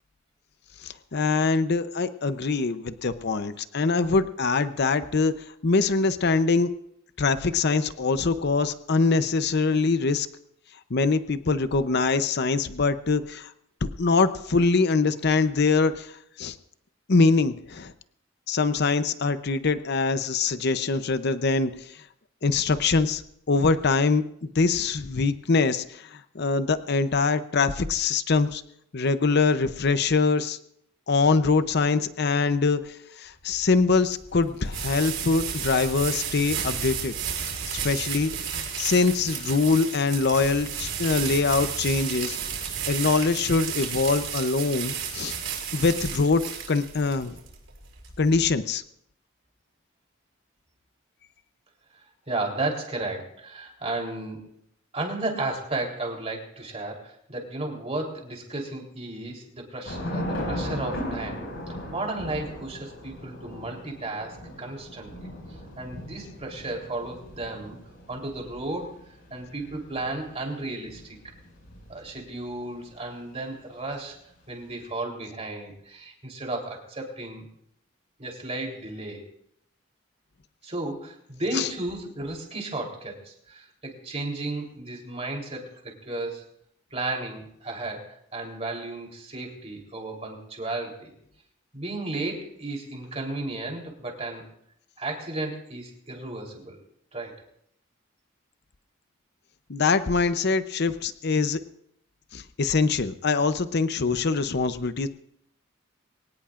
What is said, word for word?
And uh, I agree with your points. And I would add that uh, misunderstanding traffic signs also cause unnecessarily risk. Many people recognize signs but uh, do not fully understand their meaning. Some signs are treated as suggestions rather than instructions. Over time, this weakness uh, the entire traffic systems. Regular refreshers on road signs and uh, symbols could help uh, drivers stay updated, especially since rule and loyal uh, layout changes. Acknowledge should evolve along with road con- uh, conditions. Yeah, that's correct. And another aspect I would like to share that you know worth discussing is the pressure, uh, the pressure of time. Modern life pushes people to multitask constantly, and this pressure follows them onto the road, and people plan unrealistic uh, schedules and then rush when they fall behind instead of accepting a slight delay. So they choose risky shortcuts. Like changing this mindset requires planning ahead and valuing safety over punctuality. Being late is inconvenient, but an accident is irreversible, right? That mindset shifts is essential. I also think social responsibility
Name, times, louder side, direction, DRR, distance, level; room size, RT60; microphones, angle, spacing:
voice 1, 0.8-5.3 5.6-6.7 7.2-10.3 10.9-13.5 13.8-16.1 16.4-16.6 17.1-17.9 18.5-21.7 22.4-23.2 23.5-28.6 28.9-30.6 31.1-37.2 37.7-42.4 42.9-45.4 45.7-46.4 46.7-47.4 48.2-48.8 81.5-81.7 99.7-101.6 102.3-105.1, left 4 dB, 55° left, 11 dB, 0.7 m, -23 dB
sound 1, 33.5-48.4, right 7 dB, 90° right, 6.2 m, -33 dB
voice 2, 52.3-54.5 54.9-61.4 61.7-65.3 65.8-67.8 68.1-69.0 69.3-71.2 71.9-74.2 74.5-77.5 78.2-79.2 80.6-86.4 86.9-91.1 91.7-94.4 95.0-96.8 97.1-97.4, right 2 dB, 30° right, 1 dB, 3.5 m, -34 dB
Thunder / Rain, 59.9-72.4, equal, 75° left, 5.6 m, -37 dB
23.0 x 18.5 x 2.5 m, 0.72 s
head